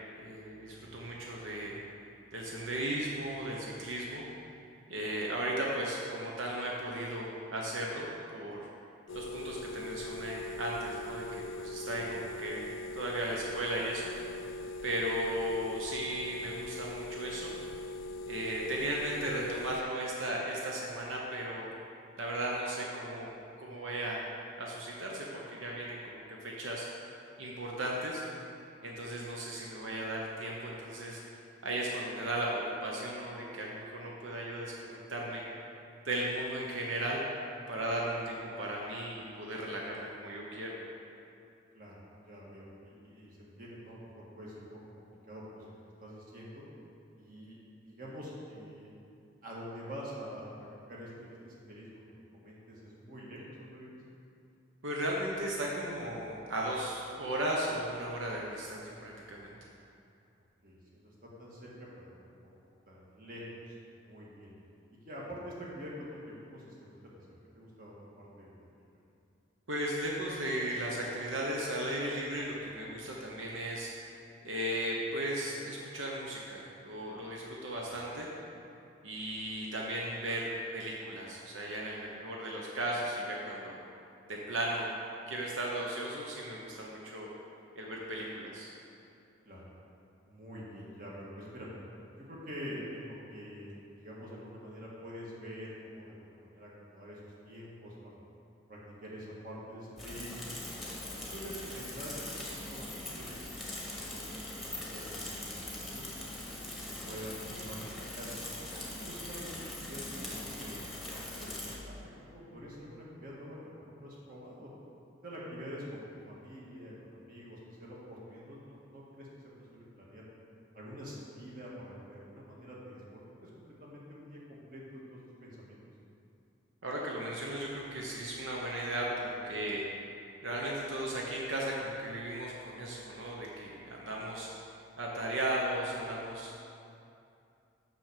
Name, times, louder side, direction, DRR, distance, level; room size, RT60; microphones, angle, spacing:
voice 1, 0.2-1.7 2.3-4.2 4.9-8.6 9.1-12.6 13.0-14.1 14.8-17.5 18.3-21.7 22.2-24.2 24.6-26.9 27.4-28.2 28.8-31.2 31.6-35.4 36.0-37.2 37.7-40.8 54.8-59.5 69.7-73.9 74.4-78.3 79.0-83.8 84.3-84.9 85.3-87.3 87.8-88.7 126.8-129.8 130.4-134.5 135.0-136.7, right 1 dB, 85° right, -3 dB, 1.0 m, -36 dB
sound 1, 9.1-19.8, left 2 dB, 85° left, 0.3 m, -41 dB
voice 2, 42.3-44.7 45.0-46.6 47.2-48.9 49.4-54.0 60.6-62.3 62.9-64.5 64.9-65.9 66.3-68.5 77.9-78.0 89.4-89.6 90.3-91.7 92.1-98.2 98.7-100.5 101.0-103.4 103.9-108.4 108.8-114.7 115.2-119.3 119.6-120.2 120.7-125.8, equal, 45° right, -5 dB, 1.8 m, -47 dB
Bicycle / Mechanisms, 100.0-111.8, left 1 dB, ahead, 1.2 m, -41 dB
6.2 x 6.0 x 6.7 m, 2.6 s
head